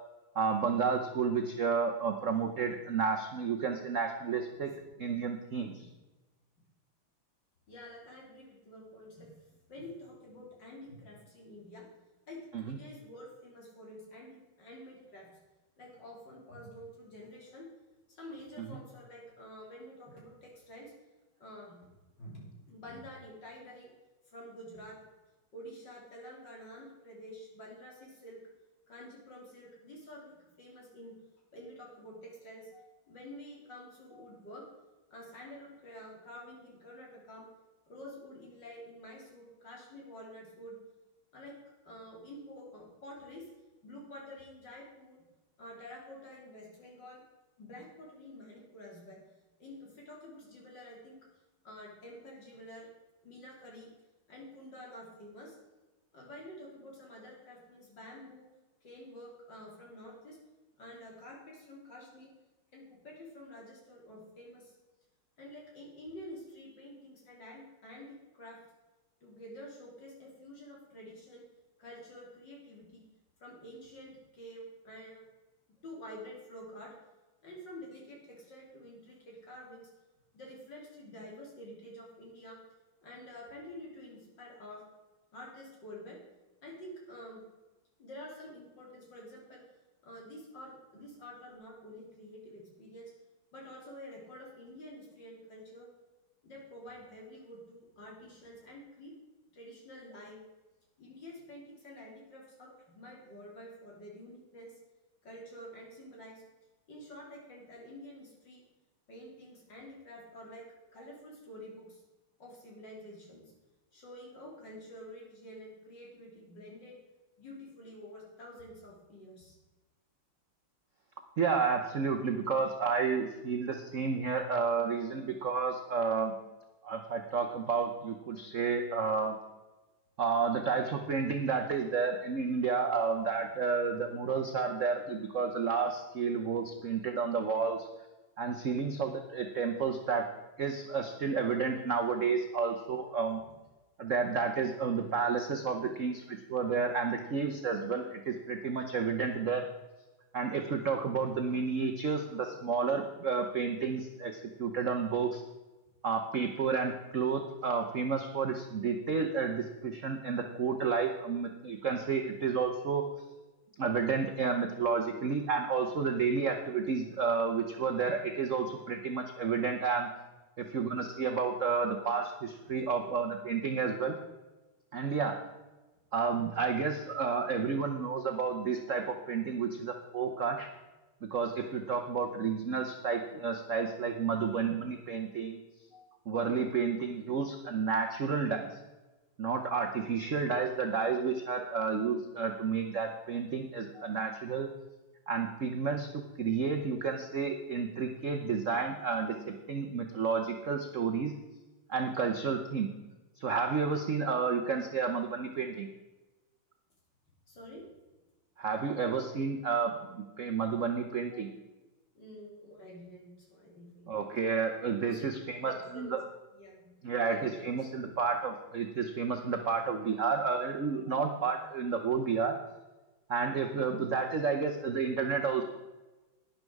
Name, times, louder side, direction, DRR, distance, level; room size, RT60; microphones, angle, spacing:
voice 1, 0.3-4.7 5.0-5.9 12.5-12.8 18.6-18.8 121.4-126.3 126.8-129.4 130.2-137.9 138.4-140.3 140.6-143.4 144.0-149.6 150.3-155.4 156.0-163.0 163.8-170.1 170.6-174.2 174.9-175.4 176.1-180.7 181.2-185.6 186.3-188.8 189.4-194.7 195.3-196.1 196.4-201.3 201.9-202.9 203.4-205.9 208.6-211.5 214.1-216.2 217.0-222.6 223.3-225.6, right 5 dB, 60° right, 4 dB, 0.8 m, -31 dB
voice 2, 7.7-9.3 9.7-11.9 12.3-12.4 12.7-15.3 15.8-17.7 18.1-20.9 21.4-21.8 22.2-23.9 24.3-25.0 25.5-28.4 28.9-31.1 31.5-34.6 35.1-37.5 37.9-40.8 41.3-41.5 41.8-43.4 43.8-45.2 45.6-47.2 47.6-49.2 49.6-51.2 51.6-52.9 53.2-53.9 54.3-55.6 56.1-58.5 58.8-60.4 60.8-62.3 62.7-64.7 65.4-68.6 69.2-71.5 71.8-73.0 73.4-75.3 75.8-76.9 77.4-79.9 80.3-82.6 83.0-84.8 85.3-86.2 86.6-87.4 88.0-89.6 90.0-93.1 93.5-95.9 96.4-99.1 99.5-100.4 101.0-104.7 105.2-106.4 106.9-108.6 109.1-110.6 110.9-112.0 112.4-113.5 113.9-117.0 117.4-119.5 132.8-133.0 143.3-143.5 172.6-172.8 185.9-186.1 193.9-194.1 207.5-207.8 211.3-211.4 212.1-214.2 215.0-216.2 216.5-216.9 217.3-218.0 221.1-221.2, equal, 55° left, -3 dB, 4.1 m, -49 dB
11.5 x 10.5 x 4.7 m, 1.1 s
omnidirectional pair, 2.4 m